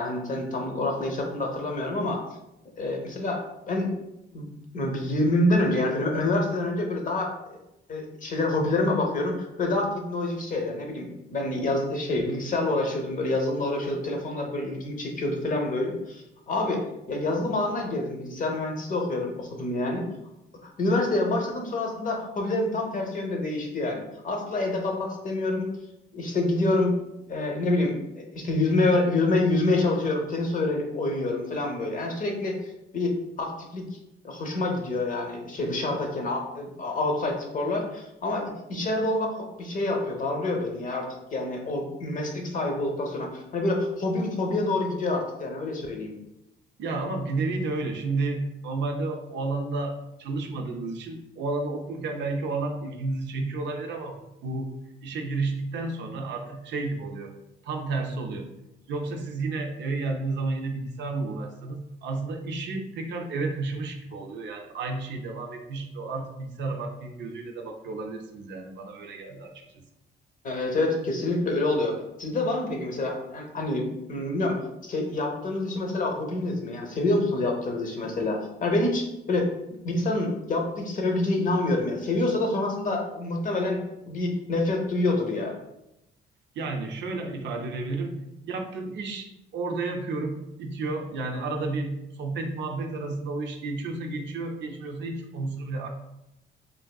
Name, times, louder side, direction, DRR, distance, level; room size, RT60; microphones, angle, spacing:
voice 1, 0.0-2.2 2.8-3.9 4.3-4.5 4.7-7.6 7.9-16.8 17.1-20.1 20.6-25.7 26.1-27.0 27.3-28.0 28.3-32.6 32.9-33.9 34.2-46.1 70.4-79.5 79.8-85.6, left 2 dB, 40° left, 2 dB, 0.7 m, -27 dB
voice 2, 46.8-54.7 55.0-57.3 57.6-58.5 58.9-69.6 86.5-88.2 88.5-89.3 89.5-95.9, right 3 dB, 65° right, 3 dB, 0.5 m, -31 dB
3.2 x 2.5 x 2.2 m, 0.87 s
cardioid pair, 90°, 20 cm